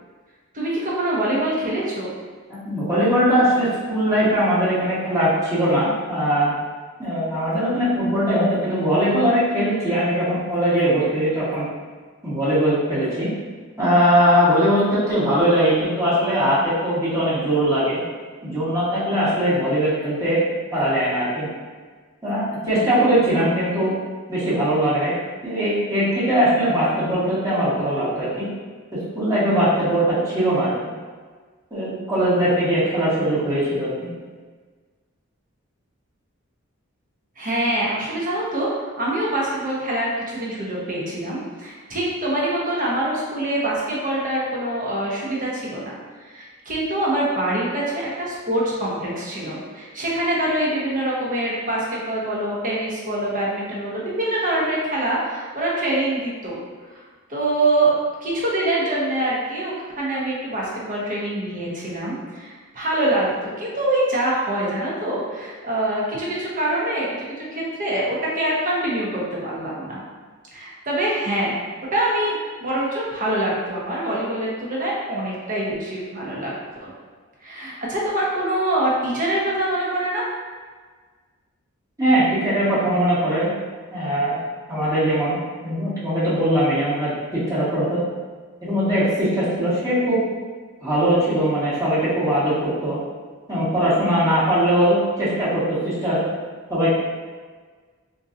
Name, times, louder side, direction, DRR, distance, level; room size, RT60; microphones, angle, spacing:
voice 1, 0.5-2.1 37.4-38.7 39.0-56.6 56.9-57.0 57.3-57.9 58.2-63.3 63.6-70.0 70.5-71.5 71.9-72.3 72.6-76.5 76.8-76.9 77.4-80.2, right 1 dB, 40° right, -5 dB, 0.9 m, -24 dB
voice 2, 2.5-6.5 7.0-11.7 12.2-13.3 13.8-18.0 18.4-20.4 20.7-21.5 22.2-24.0 24.3-25.1 25.4-28.4 28.9-30.7 31.7-34.1 82.0-83.5 83.9-84.4 84.7-88.0 88.6-90.2 90.8-93.0 93.5-96.3 96.7-96.9, equal, 15° right, -12 dB, 1.1 m, -20 dB
4.5 x 2.7 x 2.5 m, 1.5 s
head